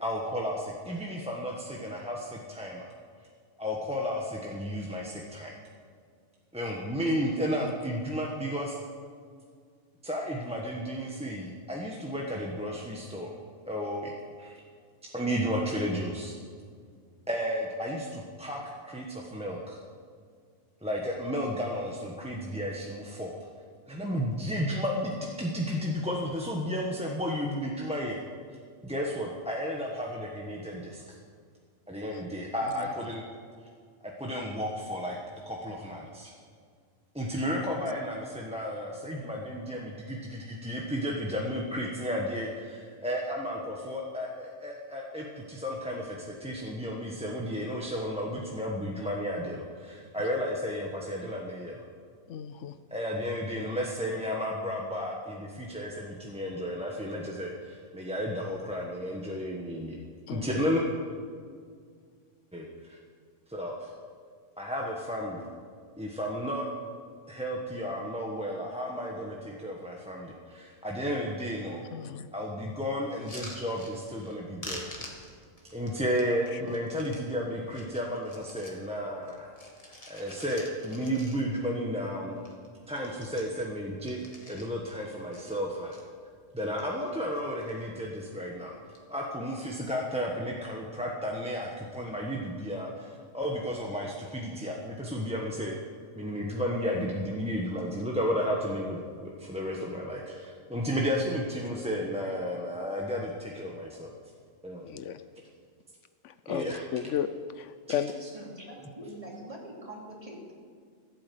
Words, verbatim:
I'll call out sick. Even if I'm not sick and I have sick time, I'll call out sick and use my sick time. Then me, because I used to work at a grocery store, uh, need one Trader Joe's, and I used to pack crates of milk, like milk gallons, and crates the ice for. And I'm because the so bien said, boy, you need to my. Guess what? I ended up having a herniated disc at the end of the day. I, I couldn't, I couldn't walk for like a couple of months. Until I recovered, and I said, "Nah, I said my name, dear, me, diggy, diggy, diggy, diggy, diggy, I'm creating a I'm a for I put some kind of expectation in me. Say, "Oh, dear, no, share on my good to me, I'm with money." I realized, say, "Yeah, I don't know." And at the end of the day, the message I'm a braba in the future is to me enjoy, and I feel like I said, "Me, I don't cry, me enjoy me." So I have a family. If I'm not healthy or I'm not well, how am I going to take care of my family? At the end of the day, no, I'll be gone and this job is still going to be there. In the mentality that I create, I say, nah, I say, me good money now, time to say, I said, me take a little time for myself. Then I'm not around with a herniated disc right now. I could move physical therapy, make chiropractor, me at the point my U B B, all because of my stupidity. The person would be able to say, look at what I have to live for the rest of my life. Intimidation with people say, nah, nah, I gotta take care of myself. Yeah. Yeah. Okay, good. And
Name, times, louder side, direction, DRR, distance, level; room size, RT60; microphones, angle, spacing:
voice 1, 0.0-2.9 3.6-5.6 6.5-8.8 10.0-13.3 13.7-14.1 14.4-14.6 15.0-16.3 17.3-19.8 20.8-23.3 23.9-28.2 28.8-31.0 31.9-33.2 34.2-35.2 35.5-36.3 37.1-51.8 52.9-60.0 60.3-60.8 62.5-63.0 63.5-63.9 64.6-65.4 66.0-66.7 67.3-71.8 72.3-74.9 75.7-79.5 80.1-82.4 82.9-84.2 84.5-86.0 86.5-88.7 89.1-95.7 96.1-104.1 104.6-104.8 106.5-106.8, equal, 5° right, -2 dB, 1.2 m, -33 dB
voice 2, 52.3-52.8 60.3-60.5 71.9-72.3 101.6-101.8 104.8-105.2 106.2-107.3 107.6-108.1, left 10 dB, 80° left, 12 dB, 1.0 m, -34 dB
sound 1, 73.1-74.3 74.6-77.2 77.7-78.8 79.2-81.7 82.0-82.1 82.4-82.7 82.9-84.9 85.3-86.0 86.5-87.1 87.3-87.9 88.7-89.0, left 1 dB, 30° left, 2.1 m, -46 dB
voice 3, 108.0-110.5, right 1 dB, 30° right, -3 dB, 2.8 m, -44 dB
15.0 x 8.8 x 7.7 m, 2.1 s
omnidirectional pair, 1.3 m